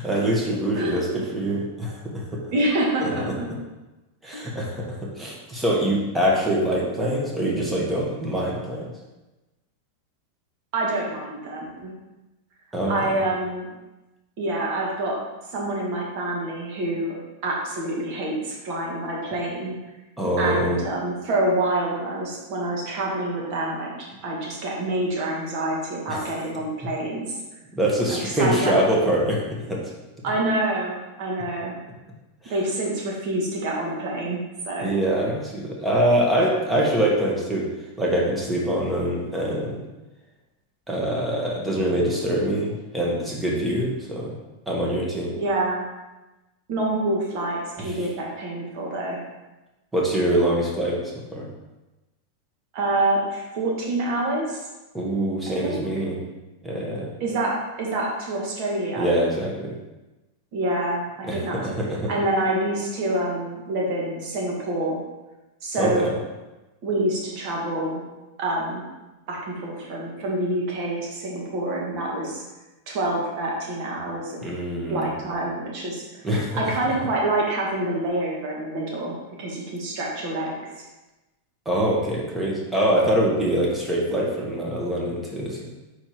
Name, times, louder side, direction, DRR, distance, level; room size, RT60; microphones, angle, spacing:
voice 1, 0.0-2.0 2.3-2.4 3.0-3.1 4.2-8.8 12.7-13.2 20.2-20.8 26.1-26.2 27.7-29.8 34.8-37.7 38.0-39.8 40.9-44.3 44.7-45.3 47.8-47.9 49.9-51.0 51.3-51.5 54.9-56.2 56.6-57.1 59.0-59.8 61.3-62.1 65.8-66.1 74.4-75.1 76.2-76.6 81.6-85.6, right 1 dB, 10° right, -3 dB, 1.7 m, -24 dB
voice 2, 0.7-1.1 2.5-3.5 4.3-4.4 10.7-11.9 12.9-13.7 14.4-15.2 15.5-17.1 17.4-19.8 20.4-27.4 28.1-28.8 30.2-31.8 32.5-34.4 34.7-34.9 45.4-45.8 46.7-49.2 52.7-54.6 55.5-55.8 57.2-59.1 60.5-61.7 62.1-65.0 65.6-66.1 66.8-68.0 68.4-68.8 69.3-72.4 72.9-74.5 74.9-76.2 76.5-80.6, right 1 dB, 50° right, -2 dB, 2.0 m, -27 dB
4.8 x 4.3 x 4.6 m, 1.1 s
hypercardioid pair, 100°, 0 cm